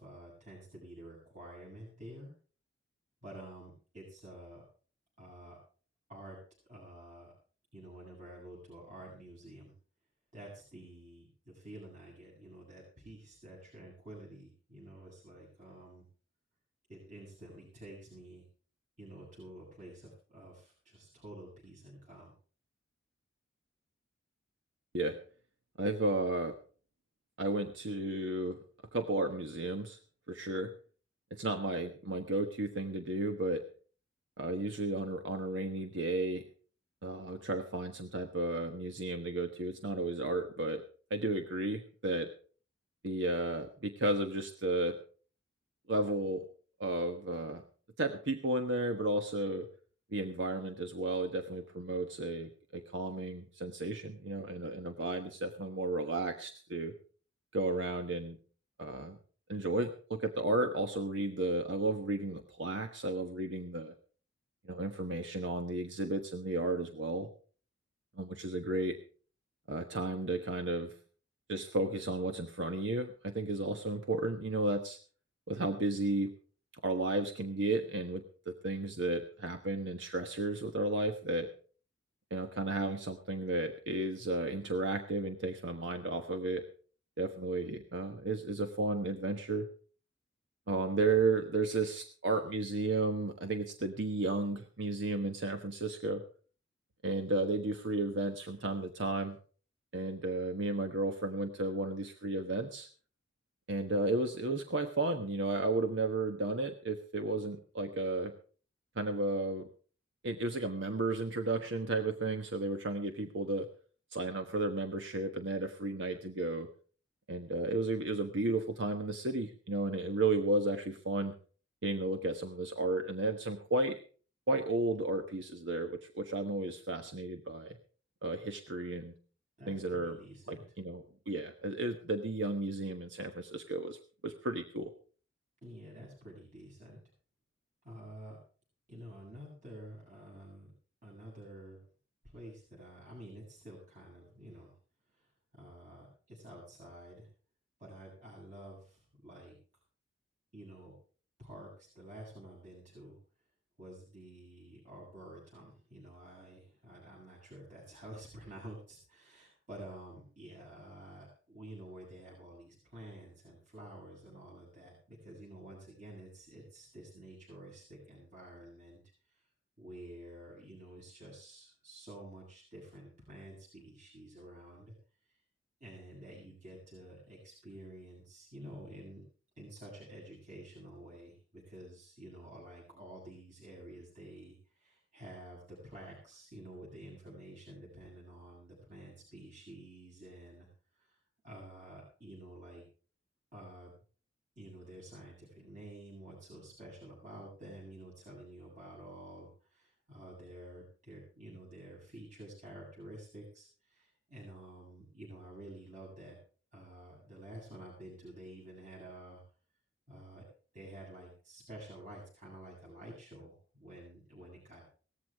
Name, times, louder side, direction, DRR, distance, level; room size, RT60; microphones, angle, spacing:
voice 1, 0.0-2.3 3.2-4.6 5.2-5.6 6.1-6.4 6.7-7.3 7.7-9.7 10.3-16.0 16.9-18.4 19.0-22.3 129.6-130.6 135.6-137.0 137.8-138.4 138.9-140.7 141.0-141.8 142.2-144.7 145.1-145.3 145.5-147.3 147.8-149.6 150.5-150.9 151.4-153.2 153.8-169.0 169.3-169.4 169.8-174.9 175.8-179.2 179.6-190.7 190.9-191.2 191.4-192.8 193.5-193.9 194.6-206.4 206.7-209.4 210.1-210.4 210.7-214.9, right 1 dB, 40° right, -4 dB, 7.8 m, -50 dB
voice 2, 25.8-26.5 27.4-28.6 28.9-30.0 30.3-30.7 31.3-33.6 34.4-36.4 37.0-40.8 41.1-42.3 43.0-45.0 45.9-46.4 46.8-47.6 48.0-49.7 50.1-56.9 57.5-58.4 58.8-59.2 59.5-63.9 64.6-67.3 68.2-69.0 69.7-70.9 71.5-75.0 75.5-76.3 76.8-81.5 82.3-86.6 87.2-89.7 90.7-96.2 97.0-99.4 99.9-102.9 103.7-108.3 108.9-109.7 110.2-113.7 114.1-116.7 117.3-121.3 121.8-124.0 124.5-127.8 128.2-129.1 129.7-130.2 130.5-134.0 134.2-134.9, right 2 dB, 75° right, 6 dB, 1.3 m, -33 dB
18.0 x 14.5 x 3.6 m, 0.41 s
head